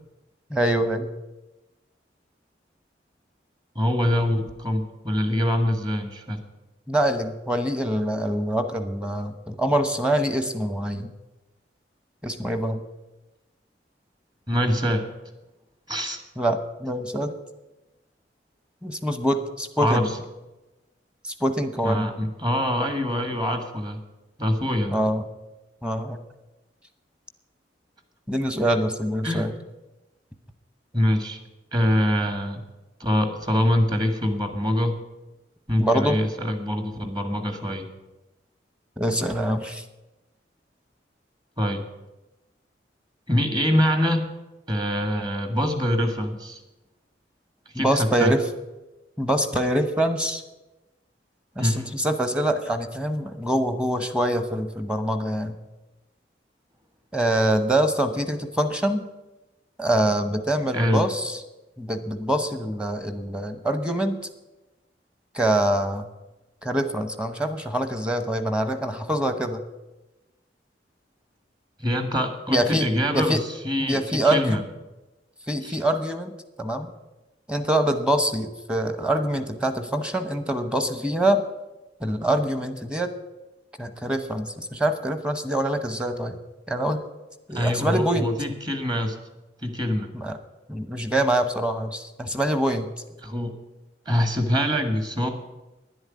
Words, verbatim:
ايوه ايوه. هو ده القمر ولا الإجابة عاملة إزاي مش فاهم. لا ال- هو ليه ال- ال- ال- القمر الصناعي ليه اسم معين. اسمه ايه بقى؟ نايل سات. لا لا مش عارف. اسمه سبوت سبوتنج. معرفش. سبوتنج وان. آه. آه أيوه أيوه عارفه ده. ده أخويا ده. اه اه. اديني سؤال بس اديني سؤال. ماشي. آه. ط- طالما أنت ليك في البرمجة، ممكن إيه برضه. أسألك برضه في البرمجة شوية. اسأل يا عم. طيب، مي إيه معنى آه باس باي ريفرنس؟ أكيد باس باي ريف. خدتها. باس باي ريفرنس. بس انت مم. بتسأل أسئلة يعني فاهم جوه جوه شوية في في البرمجة يعني. آه ده أصلا في تكتب فانكشن آه بتعمل حلو. باص. بتباصي الارجيومنت ك كريفرنس. انا مش عارف اشرحها لك ازاي. طيب انا عارف انا حافظها كده. هي أنت بيبقى قلت في بيبقى الإجابة بس في في بيبقى في في ارج كلمة. في في ارجيومنت تمام. انت بقى بتباصي في الارجيومنت بتاعت الفانكشن. انت بتباصي فيها الارجيومنت ديت كريفرنس. بس مش عارف كريفرنس دي اقولها لك ازاي. طيب يعني قلت أيوه، احسبها لي هو هو بوينت. في كلمة يا اسطى، في كلمة. ما- مش جاي معايا بصراحة بس احسبها لي بوينت. هو هحسبها لك بس هو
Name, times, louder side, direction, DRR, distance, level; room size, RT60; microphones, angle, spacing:
voice 1, 0.5-1.1 6.9-11.1 12.2-12.8 16.4-17.3 18.8-20.1 21.2-22.1 24.9-25.3 25.8-26.2 28.3-29.5 35.8-36.2 39.0-39.8 47.7-48.4 49.2-50.4 51.6-55.6 57.1-59.0 59.8-61.4 61.8-64.2 65.3-66.0 66.6-69.6 72.5-72.9 73.1-73.4 73.8-74.6 75.5-76.3 76.6-76.9 77.5-81.4 82.0-83.1 83.8-86.4 86.7-87.0 87.5-88.3 90.1-90.4 90.7-92.9, right 1 dB, 5° right, 9 dB, 0.9 m, -24 dB
voice 2, 3.7-6.4 14.5-15.0 15.9-16.2 19.8-20.1 21.8-24.0 24.4-25.0 29.2-29.5 30.9-31.4 31.7-32.6 33.0-35.0 35.7-37.9 41.6-41.8 43.3-44.3 44.7-46.6 47.7-48.3 51.6-51.9 60.7-61.0 71.8-74.6 75.6-75.8 87.5-89.1 89.6-90.1 93.2-93.5 94.0-95.3, equal, 25° right, 7 dB, 1.6 m, -24 dB
11.0 x 7.9 x 9.5 m, 1.0 s
head